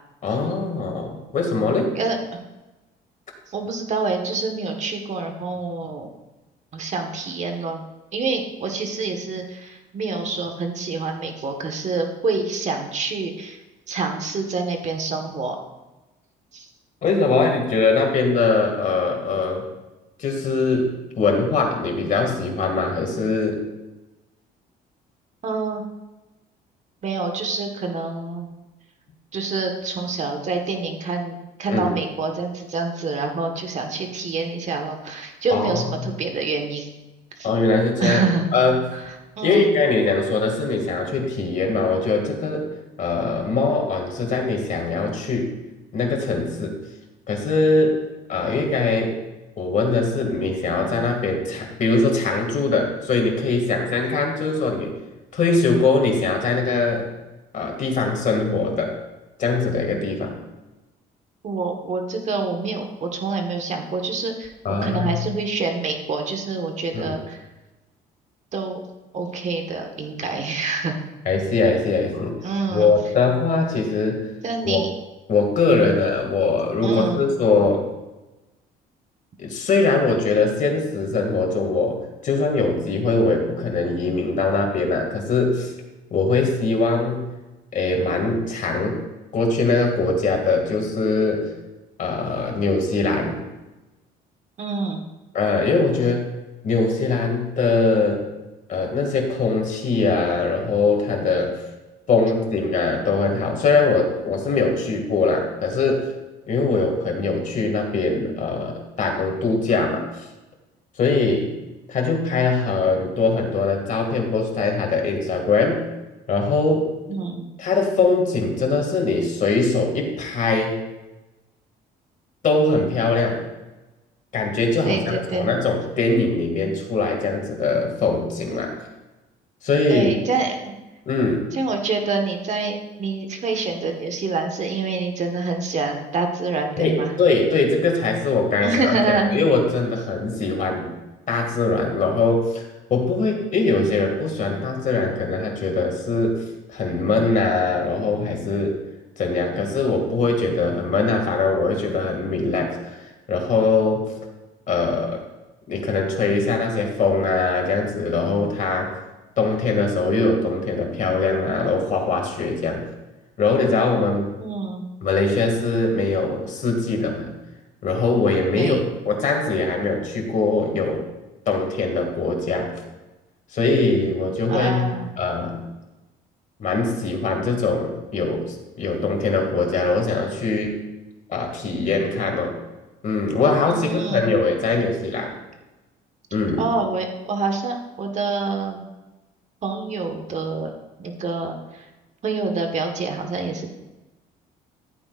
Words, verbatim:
哦，为什么嘞？呃，我不知道诶，就是没有去过，然后我想体验咯。因为我其实也是没有说很喜欢美国，可是会想去尝试在那边生活。为什么你觉得那边的呃呃，就是文化你比较喜欢吗？还是嗯，没有，就是可能就是从小在电影看看到美嗯国这样子这样子，然后就想去体验一下咯，就没有什么特哦别的原因。哦，原来是这样。呃，因为刚嗯，才你讲说的是你想要去体验嘛，我觉得这个呃，more on 是在你想要去那个城市。可是呃，因为刚才我问的是你想要在那边长，比如说常住的，所以你可以想象看，就是说你退休过后，你想要在那个呃地方生活的这样子的一个地方。我我这个我没有，我从来没有想过，就是我可能还啊，是会选美国，就是我觉得嗯。都 OK 的，应该。I see, I see, I see。嗯，我的话，其实像你，我我个人呢，我如果嗯是说，虽然我觉得现实生活中我就算有机会，我也不可能移民到那边啊。可是我会希望，诶，蛮长过去那个国家的，就是呃，纽西兰。嗯呃，因为我觉得纽西兰的呃那些空气啊，然后它的风景啊都很好。虽然我我是没有去过啦，可是因为我有朋友去那边呃打工度假嘛，所以他就拍了很多很多的照片 post 在他的 Instagram。然后嗯它的风景真的是你随手一拍都很漂亮。感觉就好对像从对对那种电影里面出来这样子的风景嘛。所对，以，在这嗯，样我觉得你在你会选择纽西兰，是因为你真的很喜欢大自然，对诶，吗？对对，这个才是我刚刚想要讲的，因为我真的很喜欢大自然。然后我不会，因为有些人不喜欢大自然，可能他觉得是很闷呐、然后还是怎样。可是我不会觉得很闷啊，反而我会觉得很 relax。然后呃，你可能吹一下那些风啊，这样子，然后它冬天的时候又有冬天的漂亮啊，然后滑滑雪这样。然后你知道我们嗯，马来西亚是没有四季的嘛，然后我也没有，对，我暂时也还没有去过有冬天的国家，所以我就会啊，呃蛮喜欢这种有有冬天的国家，我想要去啊、体验看哦。嗯，我好几个朋嗯，友也在纽西兰。嗯哦，我我好像我的朋友的那个朋友的表姐好像也是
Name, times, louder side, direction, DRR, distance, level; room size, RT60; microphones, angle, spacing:
voice 1, 0.2-2.0 17.0-19.7 20.2-23.6 31.7-31.9 35.5-35.9 37.4-38.2 38.5-39.1 39.4-42.7 43.0-45.5 45.9-46.8 47.3-48.0 48.3-49.2 49.6-54.9 55.3-57.1 57.5-59.0 59.4-60.4 64.6-65.2 66.9-67.2 71.3-72.4 72.7-74.3 74.6-74.8 75.3-77.8 79.4-85.7 86.1-87.3 87.7-89.0 89.3-91.5 92.0-93.4 95.3-96.3 96.6-98.3 98.7-101.5 102.1-106.1 106.5-110.3 111.0-111.5 111.9-115.8 116.3-116.9 117.6-120.8 122.4-123.4 124.3-128.7 129.6-130.1 131.1-131.5 136.8-140.9 141.3-148.8 149.2-153.0 153.3-154.1 154.7-155.2 155.7-158.9 159.4-162.8 163.4-164.3 165.0-167.3 167.8-171.1 171.5-172.7 173.5-175.6 176.6-180.8 181.3-182.6 183.0-185.3 186.3-186.7, left 3 dB, 50° left, 2 dB, 2.5 m, -22 dB
voice 2, 3.5-6.1 6.7-7.8 8.1-13.6 13.9-15.6 16.5-16.7 25.4-25.8 27.0-28.5 29.3-36.9 37.4-37.5 38.0-38.5 38.9-39.0 39.4-39.7 61.4-67.4 68.5-68.8 69.1-71.0 72.4-72.9 74.4-74.9 76.8-77.2 94.6-95.1 117.1-117.5 124.8-125.5 128.5-128.6 129.9-130.6 131.5-137.1 138.6-139.4 164.4-164.8 168.6-168.8 174.5-175.1 183.7-184.2 186.6-188.8 189.6-190.7 191.0-191.8 192.2-193.7, right 4 dB, 45° right, 4 dB, 1.6 m, -26 dB
14.5 x 8.9 x 2.6 m, 1.1 s
cardioid pair, 110°, 17 cm